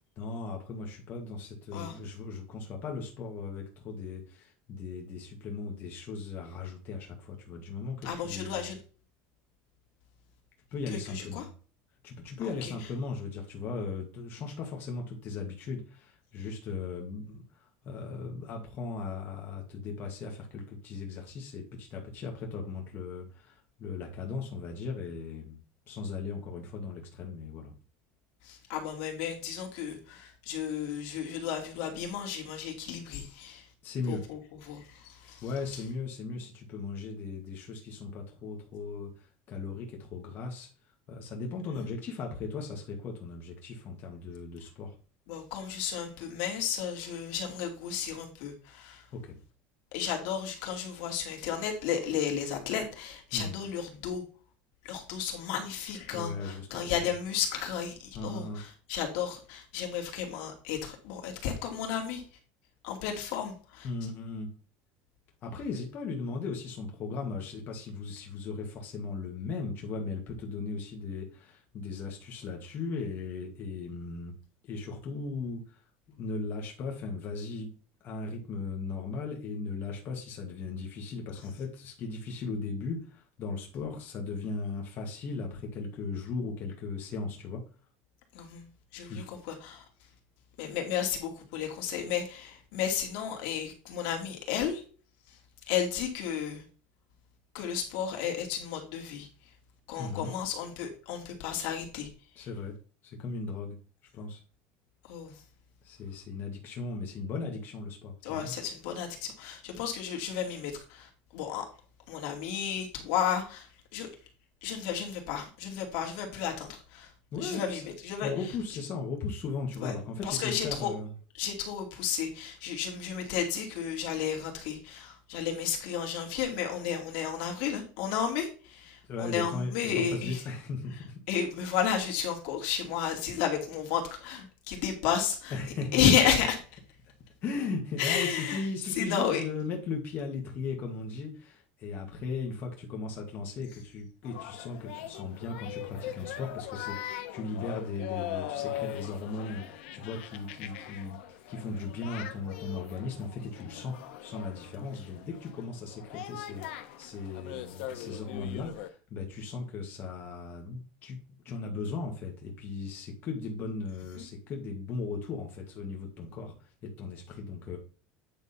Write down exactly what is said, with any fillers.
Non, après, moi, je suis pas dans cette. euh, Ah, Je, je conçois pas le sport avec trop des, des, des suppléments ou des choses à rajouter à chaque fois. Tu vois, du moment que ah bon, je dois, tu, je, tu peux y que, aller que je simplement. quoi? Tu, peux- tu peux y aller Ok. simplement, je veux dire, tu vois. Euh, te- change pas forcément toutes tes habitudes. Juste euh, euh, apprends à, à te dépasser, à faire quelques petits exercices et petit à petit, après, tu augmentes le, le- la cadence, on va dire, et sans aller encore une fois dans l'extrême, mais voilà. Ah bon, ben, ben, disons que je, je, je dois, je dois bien manger, manger équilibré C'est pour, mieux. pour, pour, pour- Ouais, c'est mieux, c'est mieux si tu peux manger des, des choses qui sont pas trop, trop caloriques et trop grasses. Euh, ça dépend de ton objectif. Après, toi, ça serait quoi ton objectif en termes de, de sport? Bon, comme je suis un peu mince, je, j'aimerais grossir un peu. Ok. Et j'adore quand je vois sur Internet les, les, les athlètes, j'adore Hmm. leur dos. Leurs dos sont magnifiques hein. Ouais, je vois ce que Quand il y tu a veux des dire. muscles, quand il- oh, Hein, j'adore. J'aimerais vraiment être, bon, être quelqu'un comme mon ami, en pleine forme. hein, hmm, hmm. Après, n'hésite pas à lui demander aussi son programme. Je sais pas si vous, si vous aurez forcément le même, tu vois, mais elle peut te donner aussi des, des astuces là-dessus. Et, et, hum, et surtout, ne lâche pas, enfin, vas-y à un rythme normal et ne lâche pas si ça devient difficile. Parce qu'en fait, ce qui est difficile au début dans le sport, ça devient facile après quelques jours ou quelques séances, tu vois. Mhm. Je, Il je faut- comprends. Mais, mais merci beaucoup pour les conseils. Mais, mais sinon, et mon amie, elle, elle dit que, que le sport est, est une mode de vie. Quand on Mhm. commence, on ne peut, on ne peut pas s'arrêter. C'est vrai, c'est comme une drogue, je pense. Oh, C'est c'est une addiction, mais c'est une bonne addiction, le sport, tu ouais, vois. c'est une bonne addiction. Je pense que je, je vais m'y mettre. Bon, hein, mon ami, toi, je, je ne vais, je ne vais pas, je ne vais pas, je ne vais plus attendre. Je Ouais, vais m'y c'est- mettre. Je on vais, repousse, c'est ça, on repousse souvent, tu vois, ouais, alors qu'en fait, il parce faut que le j'ai faire. euh, trop, j'ai trop repoussé. Je, je, je m'étais dit que j'allais rentrer, j'allais m'inscrire en janvier, mais on est, on est en avril, hein. On est en mai, Ouais, on est le en temps, mai, le temps passe et, vite. et me voilà, je suis encore chez moi assise avec mon ventre qui dépasse. Et, Ouais, il suffit, il suffit sinon, juste oui. de mettre le pied à l'étrier, comme on dit. Et après, une fois que tu commences à te lancer et que tu, et tu sens que tu te sens bien quand tu pratiques un sport, parce que c'est, tu libères des, des- des- tu sécrètes des hormones, tu vois, qui, qui, qui, qui font du bien à ton, à ton organisme, en fait, et tu le sens, tu sens la différence. Donc, dès que tu commences à sécréter ces, I'm ces, gonna start a ces new hormones-là, universe. ben, tu sens que ça, tu, tu en as besoin, en fait. Et puis, c'est que des bonnes, euh, c'est que des bons retours, en fait, au niveau de ton corps et de ton esprit. Donc, euh,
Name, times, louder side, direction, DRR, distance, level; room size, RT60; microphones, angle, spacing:
voice 1, 0.2-8.7 10.7-11.5 12.0-25.6 25.9-27.7 33.8-34.2 35.4-40.7 41.1-45.0 49.1-49.4 53.3-53.6 56.1-57.0 58.2-58.6 63.8-64.6 65.4-74.3 74.6-75.8 76.1-77.8 78.0-87.6 89.1-89.3 100.0-100.3 102.4-102.8 103.0-103.8 104.1-104.4 105.8-108.5 117.3-117.8 118.2-121.1 129.0-131.2 135.5-136.0 137.4-161.2 161.5-167.8, left 4 dB, 35° left, 1 dB, 1.8 m, -37 dB
voice 2, 8.0-8.8 10.9-11.4 12.4-12.7 28.4-33.7 34.1-35.4 41.8-41.9 45.3-49.1 49.9-54.2 54.8-62.2 62.8-63.9 88.3-88.6 88.9-89.8 90.6-94.8 95.3-95.4 95.7-96.6 97.5-99.3 99.9-102.1 105.0-105.4 108.2-111.7 112.1-114.1 114.6-117.1 117.4-118.3 119.8-119.9 120.2-120.9 121.4-130.4 131.3-135.6 135.9-136.6 138.0-139.4 164.1-164.2, left 8 dB, 70° left, 2 dB, 2.3 m, -32 dB
sound 1, 144.2-158.9, left 13 dB, 85° left, 0.9 m, -41 dB
9.1 x 3.8 x 5.6 m, 0.37 s
cardioid pair, 155°, 6 cm